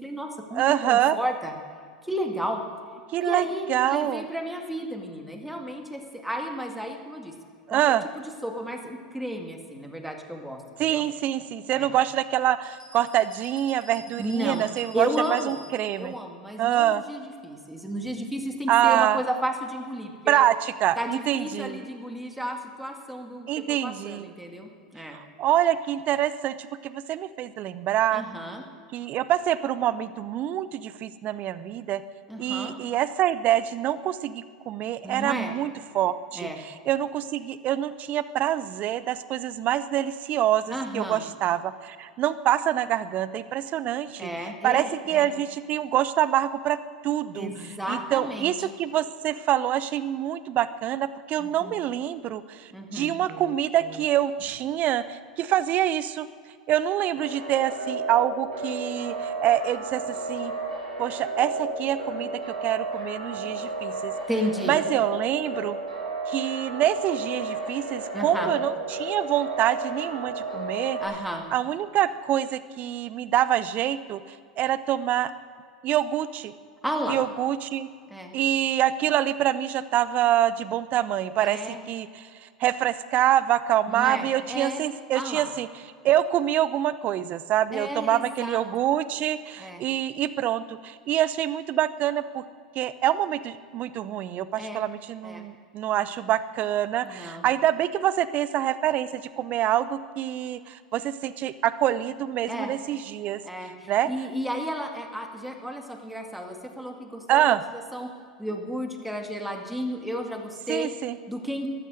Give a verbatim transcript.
Falei: "Nossa, como me Aham. conforta, que legal". Que E aí, levei legal. pra minha vida menina, e realmente esse aí mas aí como eu disse, qualquer Hã. tipo de sopa, mas um creme, assim, na verdade que eu gosto, entendeu? Sim, sim, sim, você não É. gosta daquela cortadinha, verdurinha, Não, você eu gosta mais um amo, eu creme. amo, mas não nos Hã. dias difíceis, nos dias difíceis tem que ser uma coisa Ah. fácil de engolir, porque Prática, tá difícil ali de entendi. engolir já a situação do que eu tô passando, Entendi. entendeu? É. Olha que interessante, porque você me fez lembrar Aham. que eu passei por um momento muito difícil na minha vida, e e Aham. essa ideia de não conseguir comer Não era é? muito forte. É. Eu não consegui eu não tinha prazer das coisas mais deliciosas que eu Aham. gostava. Não passa na garganta, é impressionante. É, Parece é, que a é. gente tem um gosto amargo pra tudo. Então, isso Exatamente. que você falou, achei muito bacana, porque eu não me Uhum. lembro de uma Uhum. comida que eu tinha que fazia isso. Eu não lembro de ter, assim, algo que, eh, eu dissesse assim: "Poxa, essa aqui é a comida que eu quero comer nos dias difíceis". Entendi. Mas eu lembro que nesses dias difíceis, como eu não Aham. tinha vontade nenhuma de comer, a Aham. única coisa que me dava jeito era tomar iogurte. Ah lá. Iogurte, É. e aquilo ali pra mim já estava de bom tamanho, parece É. que refrescava, Não acalmava e eu é? tinha sen É, eu ah tinha assim, lá. eu comia alguma coisa, sabe, eu É, tomava aquele exato. iogurte É. e e pronto. E achei muito bacana, porque é um momento muito ruim, eu É, particularmente não é. não acho bacana. Não. Ainda bem que você tem essa referência de comer algo que você se sente acolhido mesmo É, nesses dias, é. né. E e aí ela, eh, a já olha só que engraçado, você falou que gostou da Hã. sensação do iogurte, que era geladinho, eu já Sim, gostei sim. do quen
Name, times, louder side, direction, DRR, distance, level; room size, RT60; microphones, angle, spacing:
voice 1, 0.0-1.6 2.0-2.6 3.2-7.3 7.7-8.0 8.4-11.1 11.7-11.9 14.2-14.6 14.9-15.6 15.9-20.4 21.0-25.2 28.1-28.6 32.3-32.8 35.0-35.5 36.3-36.6 40.7-41.2 44.2-45.3 47.3-48.7 51.4-51.8 52.7-53.1 64.3-64.8 68.1-68.5 71.0-71.5 76.8-77.2 78.1-78.3 81.4-81.8 83.9-84.8 85.1-85.5 87.7-88.6 89.6-89.8 94.6-94.8 95.2-95.5 96.0-96.1 97.0-97.5 102.5-102.7 103.4-108.1 108.4-110.9 111.3-111.7, equal, 5° right, 3 dB, 2.1 m, -33 dB
voice 2, 0.6-1.2 3.1-4.2 7.7-8.0 10.8-16.1 16.6-17.0 18.7-19.2 20.3-20.5 20.8-21.8 23.5-24.3 25.1-28.2 28.9-32.0 32.4-36.5 36.9-44.3 44.6-46.8 47.0-47.5 47.9-52.6 52.9-56.3 56.7-60.0 60.3-60.5 61.0-64.1 64.7-65.8 66.3-71.0 71.5-74.2 74.6-75.3 75.8-76.5 77.1-77.9 78.3-81.6 81.9-82.3 82.6-85.7 86.0-92.4 92.8-103.4 103.9-104.1 107.3-107.6 110.7-111.2, right 12 dB, 40° right, 15 dB, 0.7 m, -25 dB
sound 1, 12.6-16.0, equal, 90° left, 2.4 m, -49 dB
sound 2, 57.2-71.0, right 3 dB, 90° right, 4.3 m, -32 dB
14.5 x 12.0 x 6.4 m, 2.1 s
figure-of-eight pair, 85°, 4 cm